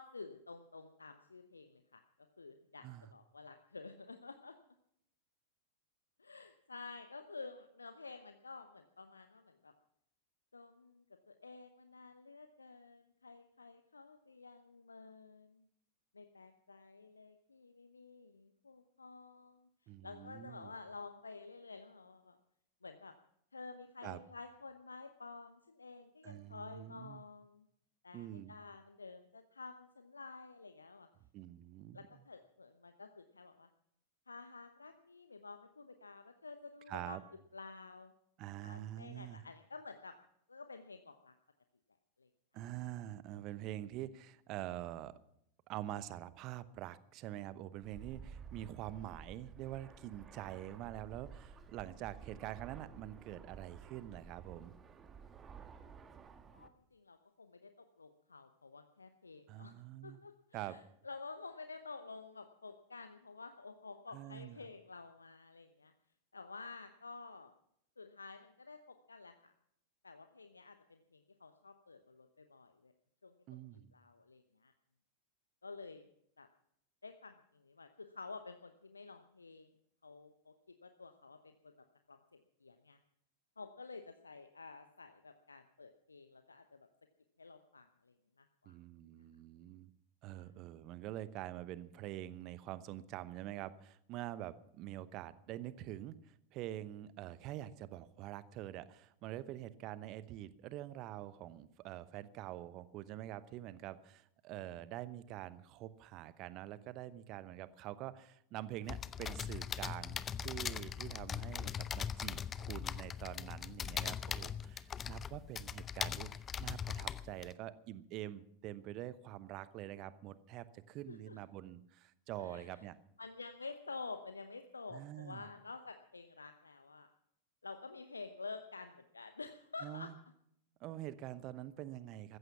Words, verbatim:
สื่อตรงๆตามชื่อเพลงเลยค่ะก็คืออยากจะบอากว่ารักเธอใช่ก็คือเนื้อเพลงมันก็เหมือนประมาณว่าเหมือนแบบจมกับตัวเองมานานเหลือเกินใครๆเขาก็ยังเมินไม่แปลกใจเลยที่ไม่มีคู่ครองอืแล้วก็จะแบบว่ามร้องไปเรื่อยๆแล้วแบบว่าแบบเหมือนแบบเธอมีพันเป็นพัครับนคนไม้ปลอมฉันเองก็อยังคอยมอางแต่อืมไอ้ตามันเดิมจะทำฉันลายอะไรอย่างเงี้ยแบบอืมแล้วก็เถอะเหมือนมันก็คือแค่บอกว่า ถ้าหากรักนี้ไม่บอกไม่พูดไม่กล่าวแล้วเธอจะรู้บ้างหรือครับเปล่าอารักแน่อันนี้ก็เหมือนแบบก็เป็นเพลงบอกรักปกติแหละอะไรอย่างเงี้ยอาเออเป็นเพลงที่เอ่อเอามาสารภาพรักใช่ไหมครับโอ้เป็นเพลงที่มีความหมายเรียกว่ากินใจมากแล้วแล้วหลังจากเหตุการณ์ครั้งนั้นน่ะมันเกิดอะไรขึ้นเหรอครับผมก็จริงๆเราก็คงไม่ได้ตกลงเขาเพราะว่าแค่เพลงอาเนาะ ครับ เราก็คงไม่ได้ตกลงแบบคบกันเพราะว่าโอ้เขาบอกให้เพลเอองเรามาอะไรอย่างเงี้ยแต่ว่าก็สุดท้ายมันก็ได้คบกันแหละค่ะแต่ว่าเพลงเนี้ยอาจจะเป็นเพลงที่เขาชอบเปิดบนรถบ่อยๆด้วยช่วงที่อืมเขาจีบเราอะไรอย่างเงี้ยก็เลยแบบได้ฟังเพลงนี้บ่อยคือเขาอะเป็นคนที่ไม่ร้องเพลงเขาเขาคิดว่าตัวเขาอะเป็นคนแบบนักร้องเสียงเพี้ยนไงเขาก็เลยจะใช้อาศัยแบบการเปิดเพลงแล้วก็อาจจะแบบสะกิดให้เราฟังอะไรอย่างงี้มากกอืว่ามเออๆมันก็เลยกลายมาเป็นเพลงในความทรงจำใช่ไหมครับเมื่อแบบมีโอกาสได้นึกถึงเพลงเอ่อแค่อยากจะบอกว่ารักเธอเนี่ยมันก็เป็นเหตุการณ์ในอดีตเรื่องราวของฟเอ่อแฟนเก่าของคุณใช่ไหมครับที่เหมือนกับเอ่อได้มีการคบหากันเนาะแล้วก็ได้มีการเหมือนกับเขาก็นำเพลงเนี้ยเป็นสื่อกลางที่ที่ทำให้เหมือนกับมาจีบคุณในตอนนั้นอย่างเงี้ยครับโอ้โฮ นับว่าเป็นเหตุการณ์ที่น่าประทับใจแล้วก็อิ่มเอมเต็มไปด้วยความรักเลยนะครับมดแทบจะขึ้นขึ้นมาบนจอเลยครับเนี่ยมันยังไม่จบมันยังไม่จบอาเพราะว่านอกจากเพลงรักแล้วอะเราก็มีเพลงเลิกกันเหมือนกัน เนาะเออเหตุการณ์ตอนนั้นเป็นยังไงครับ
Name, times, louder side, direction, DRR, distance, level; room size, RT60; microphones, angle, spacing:
voice 1, 0.0-4.6 6.2-9.7 10.5-15.7 16.1-22.4 22.8-23.1 23.5-27.7 28.0-31.1 31.9-33.7 34.3-37.2 37.5-38.1 38.6-40.2 40.5-41.3 42.2-42.3 56.5-59.7 60.0-65.9 66.3-67.5 68.0-69.5 70.0-72.9 73.2-73.3 73.7-74.7 75.6-76.1 76.4-76.5 77.0-79.7 80.0-80.5 80.8-83.0 83.6-86.9 87.4-88.7 90.4-90.5 121.1-121.4 122.4-122.9 123.2-127.1 127.6-130.1, left 4 dB, 75° left, 9 dB, 0.9 m, -51 dB
voice 2, 19.9-20.7 24.0-24.2 26.2-27.2 28.1-28.6 31.3-32.0 36.9-37.2 38.4-39.4 42.5-45.1 45.7-54.7 59.5-60.2 60.5-60.8 64.1-64.6 73.5-73.9 88.7-89.9 90.2-122.9 124.9-125.4 129.8-130.2 130.8-132.4, right 13 dB, 40° right, 16 dB, 0.9 m, -46 dB
Fixed-wing aircraft airplane, 47.8-56.7, right 6 dB, 20° right, 1.4 m, -53 dB
sound 1, 108.9-117.5, left 8 dB, 20° left, 0.6 m, -40 dB
15.0 x 14.5 x 6.0 m, 0.73 s
figure-of-eight pair, 90°, 0 cm